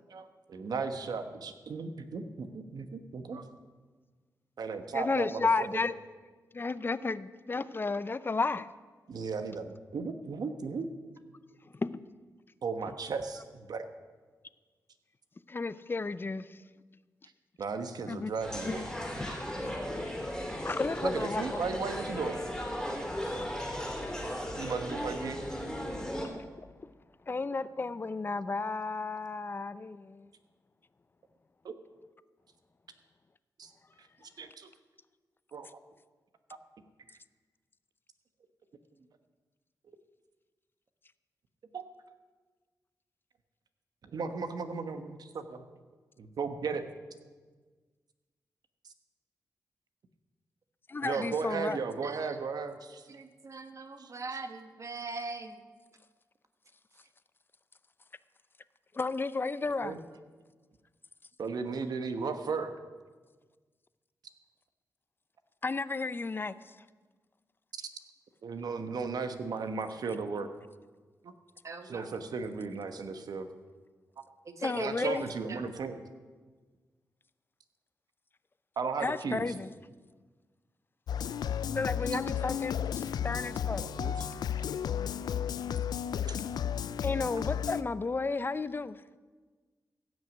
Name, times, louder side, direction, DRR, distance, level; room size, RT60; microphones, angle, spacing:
voice 1, 0.1-3.4 4.6-5.8 9.1-10.9 12.6-13.8 17.6-18.8 21.0-22.4 24.5-25.5 31.6-31.7 33.6-33.7 34.0-34.7 35.5-35.7 37.1-37.2 41.7-41.8 44.0-45.6 46.2-46.9 48.8-48.9 51.0-53.1 54.0-54.1 59.8-60.0 61.4-62.7 67.8-67.9 68.4-70.5 71.2-71.3 71.8-73.5 74.7-76.0 78.8-79.5 83.7-84.3 86.3-86.4, right 5 dB, 75° right, 8 dB, 1.1 m, -36 dB
voice 2, 4.9-6.0 6.5-8.7 11.7-12.0 15.5-16.6 18.1-18.3 18.6-18.8 19.2-21.6 27.3-30.3 50.9-51.8 58.9-60.0 65.6-66.5 74.6-75.3 79.0-79.7 81.6-82.8 83.2-83.9 87.0-89.0, left 3 dB, 30° left, 15 dB, 0.5 m, -33 dB
sound 1, 18.4-26.3, equal, 5° left, 3.1 m, -36 dB
voice 3, 53.1-55.6 71.6-72.1 74.4-75.2 75.5-75.6 82.1-82.2, right 3 dB, 50° right, 7 dB, 1.3 m, -40 dB
sound 2, 81.1-87.8, left 9 dB, 90° left, 0.4 m, -33 dB
16.0 x 6.3 x 8.2 m, 1.4 s
cardioid pair, 85°, 7 cm